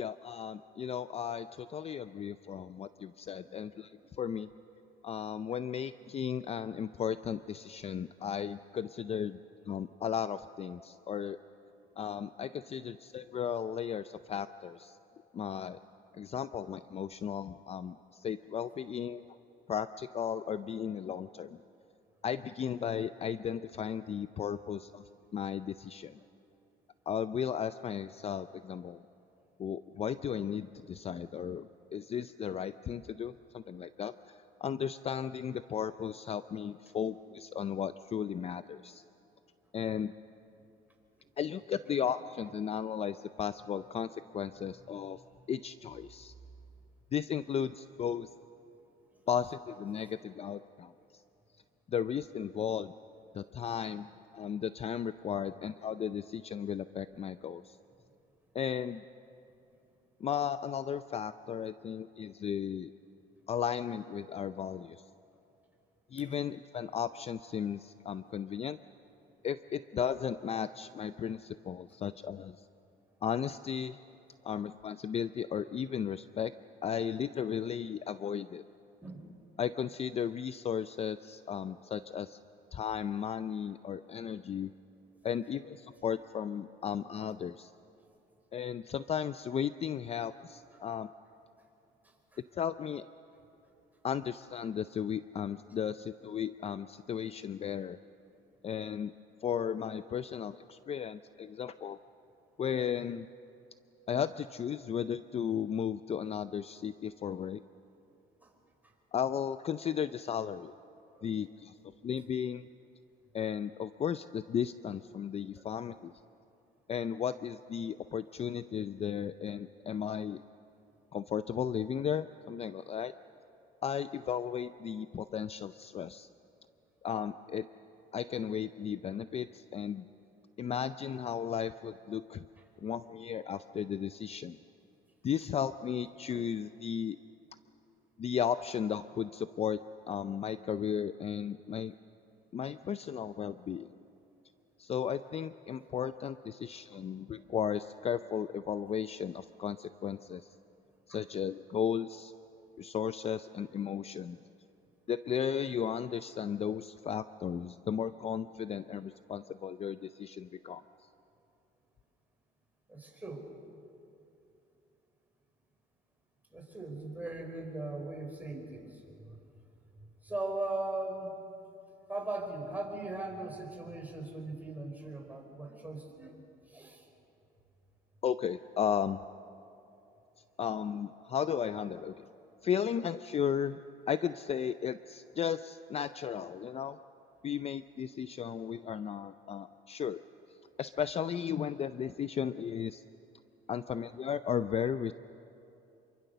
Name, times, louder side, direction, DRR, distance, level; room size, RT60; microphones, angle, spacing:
voice 1, 0.0-4.5 5.0-9.4 9.7-11.4 12.0-15.0 15.3-15.8 16.1-19.2 19.7-21.6 22.2-25.0 25.3-26.2 27.1-29.0 29.6-39.0 39.7-40.1 41.4-45.2 45.5-46.3 47.1-48.3 49.3-50.9 51.9-52.9 53.3-54.1 54.3-57.8 58.5-59.0 60.2-62.9 63.5-65.0 66.1-68.8 69.4-72.6 73.2-74.0 74.4-76.5 76.8-78.6 79.6-82.4 82.7-84.7 85.2-87.7 88.5-91.1 92.5-93.0 94.0-98.0 98.6-99.1 99.4-102.0 102.6-103.3 104.1-107.6 109.1-110.7 111.2-111.7 112.0-112.7 113.3-116.1 116.9-120.4 121.1-123.1 123.8-126.3 127.0-127.6 128.1-130.1 130.6-132.4 132.8-134.6 135.2-137.2 138.2-139.8 140.1-141.9 142.5-143.9 144.8-150.5 151.1-152.3 152.8-154.4 155.1-160.8 178.2-179.2 180.6-182.3 182.6-183.8 184.1-187.0 187.4-190.2 190.8-193.0 193.7-195.1, left 8 dB, 40° left, 13 dB, 0.5 m, -35 dB
voice 2, 92.0-92.4 108.4-108.5 108.8-108.9 111.1-111.4 136.3-136.5 146.9-147.0 147.4-147.5 162.9-163.5 166.5-169.4 170.0-171.3 172.1-176.4 176.7-177.1, right 2 dB, 10° right, 1 dB, 4.8 m, -40 dB
27.5 x 24.0 x 6.8 m, 2.8 s
cardioid pair, 110°, 17 cm